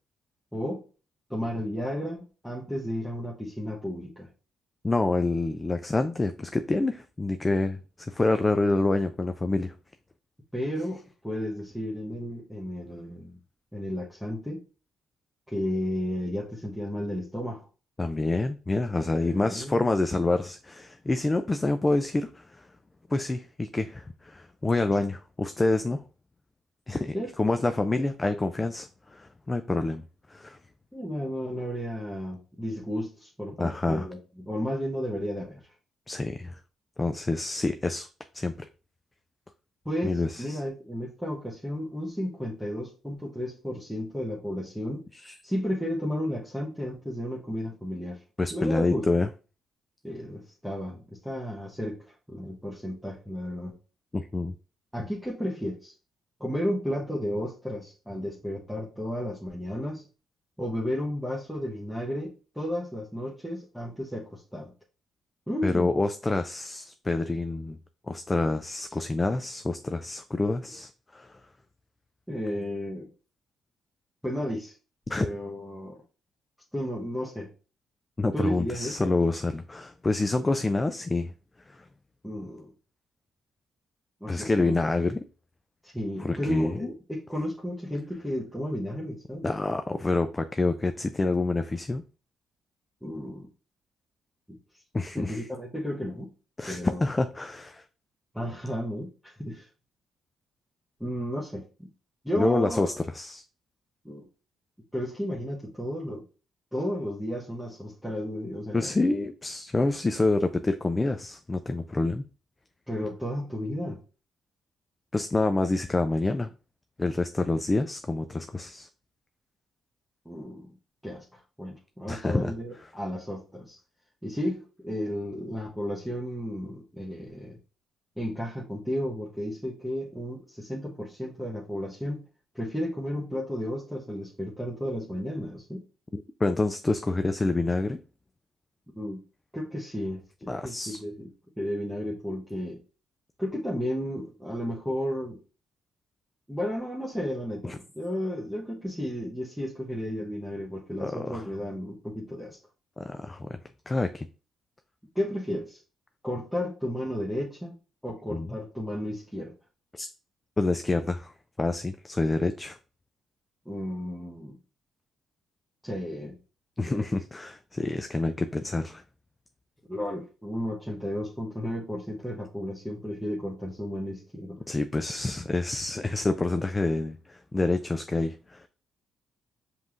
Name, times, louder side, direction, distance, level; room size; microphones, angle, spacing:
voice 1, 0.5-0.8 1.3-4.3 10.5-13.4 13.7-14.6 15.5-17.6 19.2-19.8 27.1-27.3 30.9-35.6 39.8-45.0 45.4-48.2 48.5-49.0 50.0-52.0 52.3-53.8 54.9-55.9 56.4-60.0 60.6-64.7 65.5-66.0 72.3-73.1 74.2-74.7 75.1-76.0 76.7-77.5 78.3-79.1 82.2-82.7 84.2-84.7 85.8-89.5 93.0-93.5 94.5-94.6 95.1-96.3 96.7-97.0 98.3-99.7 101.0-101.9 102.2-102.9 104.0-104.3 104.9-106.2 106.7-108.9 112.9-114.0 120.2-120.7 121.0-123.8 124.2-127.6 128.2-132.2 132.5-135.8 138.9-139.2 139.5-141.3 141.6-142.8 143.4-145.4 146.5-152.6 155.1-155.8 156.2-157.7 158.0-159.5 163.6-164.6 165.8-166.3 166.9-167.1 169.9-174.6, equal, ahead, 0.9 m, -33 dB
voice 2, 4.8-9.7 18.0-22.7 23.1-26.0 26.9-30.0 30.3-30.6 33.6-34.1 36.1-36.6 37.0-38.1 38.3-38.7 40.0-40.6 45.1-45.4 48.4-49.3 54.1-54.5 65.6-67.8 68.1-71.4 75.1-75.3 78.2-81.3 81.7-81.8 84.3-85.2 86.2-86.9 89.4-92.0 94.9-95.4 96.6-97.8 102.4-103.4 108.7-112.2 115.1-116.5 117.0-118.9 122.1-122.5 136.1-138.0 140.5-141.0 147.6-147.8 151.0-151.4 153.0-153.6 153.9-154.3 158.3-158.6 159.9-160.1 160.6-161.3 161.6-162.8 166.8-169.0 174.7-178.7, left 2 dB, 20° left, 0.3 m, -27 dB
5.2 x 3.1 x 2.5 m
cardioid pair, 90°, 0 cm